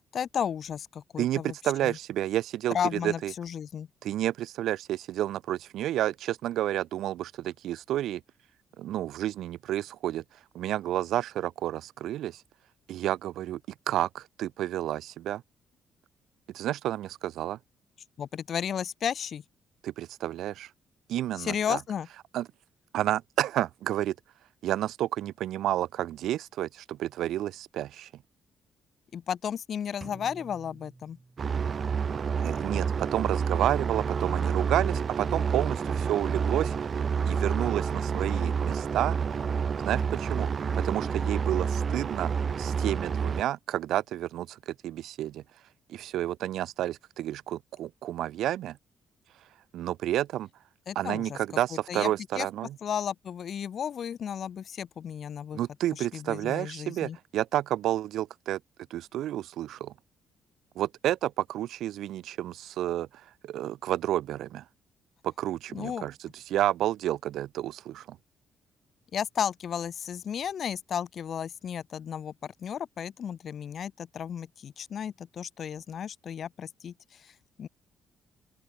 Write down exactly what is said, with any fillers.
Да это ужас Ты не какой-то вообще. представляешь себе, я сидел перед Травма на этой всю жизнь. ты не представляешь себе, я сидел напротив нее, я, честно говоря, думал бы, что такие истории, э, ну, в жизни не происходят. У меня глаза широко раскрылись, и я говорю: "И как ты повела себя?" И ты знаешь, что она мне сказала? Что, притворилась спящей? Ты представляешь? Именно так. Серьезно? Ан она говорит: "Я настолько не понимала, как действовать, что притворилась спящей". И потом с ним не разговаривала об этом? Э, нет, потом разговаривала, потом они ругались, а потом полностью все улеглось и вернулось на свои места. Знаешь почему? Потому что ей было стыдно с теми двумя когда-то вернуться к этой беседе. И все, и вот они остались, как ты говоришь, ку ку кумовьями, но при этом Это она ужас никогда со какой-то. Я второй бы тех стороной. послала бы, в и его выгнала бы, все б у меня на Ну, выход ты пошли бы из моей представляешь себе? жизни. Я так обалдел, когда эт эту историю услышал. Вот это покруче, извини, чем с, э, квадроберами. Покруче, мне Ну, кажется. То есть я обалдел, когда это услышал. я сталкивалась с изменой, сталкивалась не от одного партнера, поэтому для меня это травматично. Это то, что я знаю, что я простить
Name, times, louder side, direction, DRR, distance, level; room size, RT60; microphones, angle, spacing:
voice 1, 0.1-2.0 2.7-3.9 18.2-19.4 21.4-22.1 29.1-31.2 50.9-51.4 51.9-52.1 52.4-52.5 52.8-55.6 55.9-57.2 65.7-66.1 69.1-77.3 77.6-77.7, left 8 dB, 55° left, 2.1 m, -33 dB
voice 2, 1.2-2.8 3.0-3.3 4.0-8.2 8.8-10.2 10.5-12.4 12.9-13.6 13.9-15.4 16.5-17.6 19.8-20.7 21.1-21.8 22.3-22.5 22.9-24.1 24.6-28.1 32.2-36.7 37.3-39.2 39.8-40.5 40.7-42.3 42.6-45.4 45.9-48.8 49.7-50.5 50.9-52.7 55.5-58.6 58.9-59.9 60.7-63.1 63.4-64.6 65.2-68.2, right 13 dB, 80° right, 1.1 m, -30 dB
sound 1, 30.0-32.0, right 3 dB, 20° right, 5.6 m, -50 dB
sound 2, 31.4-43.4, right 6 dB, 45° right, 0.4 m, -29 dB
open air
cardioid pair, 90°, 0 cm